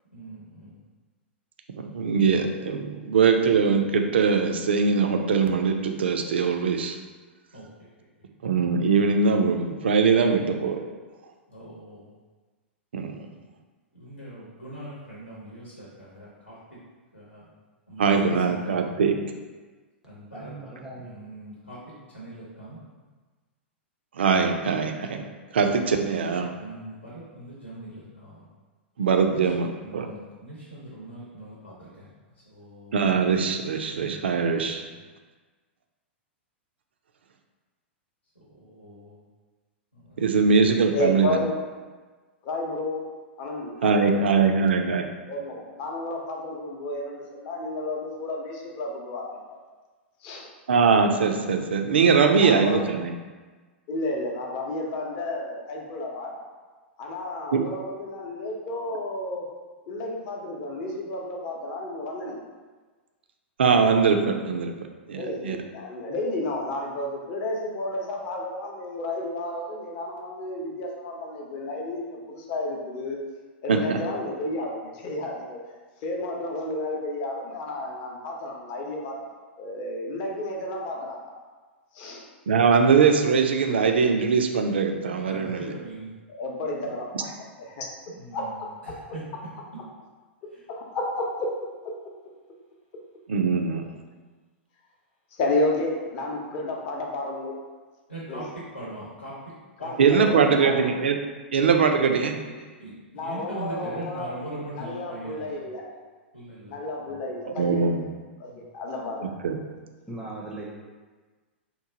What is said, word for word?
Mm, yeah, worked uh, get uh, staying in a hotel Monday to Thursday always. Okay, okay, okay. Mm, evening தான் bro. Friday தான் வீட்டை போவேன். ஓ ஓ இவங்க Guna friend அவங்க யூஎஸ்ல இருக்காங்க. கார்த்திக் அஹ், Hi Guna, Mahesh and Karthik. And hi Bharat. Bro. Hi. ம், கார்த்திக் சென்னையில் இருக்கான். Hi, hi, hi. Karthik சென்னையா? ம், பரத் வந்து ஜெர்மனியில் இருக்கான். பரத் நிஷ் ஜெர்மன். ம், நிஷ் வந்து ரொம்ப நாளுக்கு முன்னால் தான் பார்த்துருக்கேன். So ரிஷ் ரிஷ் ரிஷ் hi ரிஷ். So It's a musical Hey, family then. hi, hi bro. Anand. Hi, hi, hi, hi. ஓமோ நான் உங்களை பார்த்துருக்கணும் ப்ரோ. என்னன்னு சொன்னா நீங்கள் வந்து கூட மியூசிக்ல கூப்பிடுவாங்க என்ன. ஆ சரி சரி சரி. நீங்க ரவியா ஆமா ப்ரோ. இன்னொருத்தனே? இல்ல இல்ல நான் ரவியத்தாண்ட கைப்புள்ளதான். ஆனா உங்களை வந்து நான் நேற்றோ இன்றைக்கு பார்த்துருக்கேன். மியூசிக் கிளப்ல பார்த்தனா நீங்க வந்த நீங்க. ஆ வந்திருப்பேன் வந்திருப்பேன். Yeah, yeah. டெய்லி நான் நான் இப்போ ஒரு த்ரீ டேஸ் ஃபோர் டேஸா பார்க்கலாம் ஒரு ஐடி மாறது நானும் வந்து வித்தியாசமா தான் நினைக்கிறேன். ஐடி என்ன புதுசா இருக்குது நினைக்கலாம். எனக்கு தெரியாது எனக்கு தெரியாது பேர் மாத்திரம் கொண்டு எனக்கு தெரியாது. ஆனா நான் பார்த்தேன் உங்க ஐடியா பார்த்தேன். இன்னைக்கு நேற்றெல்லாம் பார்த்தேன் நான். நான் வந்ததே சுரேஷுக்கு இந்த ஐடியா இன்ட்ரடியூஸ் பண்றேன் தான் வேற ஒன்றும் இல்லை. எப்படி தரலாம் ம். ம். சரி ஓகே. நான் கேட்ட பாட்டை பாடுங்க அஹ், ப்ளீஸ். கார்த்திக் பாடுவான். கார்த்திக் கார்த்திக் என்ன பாட்டு பாடுவான். கேட்டீங்க? எ- என்ன பாட்டு கேட்டீங்க? எ- நான் என்கிட்ட ரொம்ப வந்துட்டு ரொம்ப நான் ரொம்ப ரொம்ப நல்ல நல்ல பையன். பிள்ளை இல்ல இல்ல இல்ல நல்ல பிள்ளை இல்ல ம். பையன். ஓகே அந்த பாட்டு. Okay. நான் அதில்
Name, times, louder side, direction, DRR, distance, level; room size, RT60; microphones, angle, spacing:
voice 1, 0.1-0.8 7.5-7.9 11.5-12.1 13.9-16.5 17.1-17.4 17.9-18.8 20.0-20.5 21.0-21.8 22.1-22.8 26.6-28.4 29.3-29.5 29.8-32.1 32.4-33.0 33.9-34.2 38.5-39.2 39.9-40.2 85.1-86.1 86.8-86.9 88.1-89.2 90.5-90.6 98.1-99.3 99.8-100.2 102.8-105.6 106.3-107.3 108.5-108.6, right 1 dB, 85° left, -7 dB, 0.9 m, -41 dB
voice 2, 1.9-7.0 8.4-10.8 12.9-13.3 18.0-19.2 24.2-25.2 25.5-26.5 29.0-30.1 32.9-34.8 40.2-41.4 43.8-45.1 50.7-53.1 57.5-57.6 63.6-64.7 65.1-65.6 73.7-74.0 82.5-85.7 87.1-87.2 93.3-93.8 100.0-101.2 101.5-102.3 107.6-108.0 109.2-109.6, right 5 dB, 65° right, 4 dB, 0.3 m, -22 dB
voice 3, 20.3-21.2 21.5-21.7 100.1-101.0 102.4-102.7 110.1-110.6, right 2 dB, 5° right, -5 dB, 0.5 m, -38 dB
voice 4, 40.9-41.6 42.4-43.0 43.4-44.4 45.3-49.2 50.2-50.5 52.4-52.8 53.9-56.3 57.0-59.4 59.9-62.4 65.2-73.2 73.6-75.6 76.0-79.1 79.6-81.2 81.9-82.2 86.3-87.4 87.8-87.9 88.3-88.4 90.9-91.5 95.4-97.5 98.3-98.4 99.8-100.7 103.1-104.3 104.7-105.8 106.7-108.0 108.4-109.2, left 1 dB, 40° left, 0 dB, 0.6 m, -31 dB
2.9 x 2.1 x 3.8 m, 1.4 s
figure-of-eight pair, 100°, 6 cm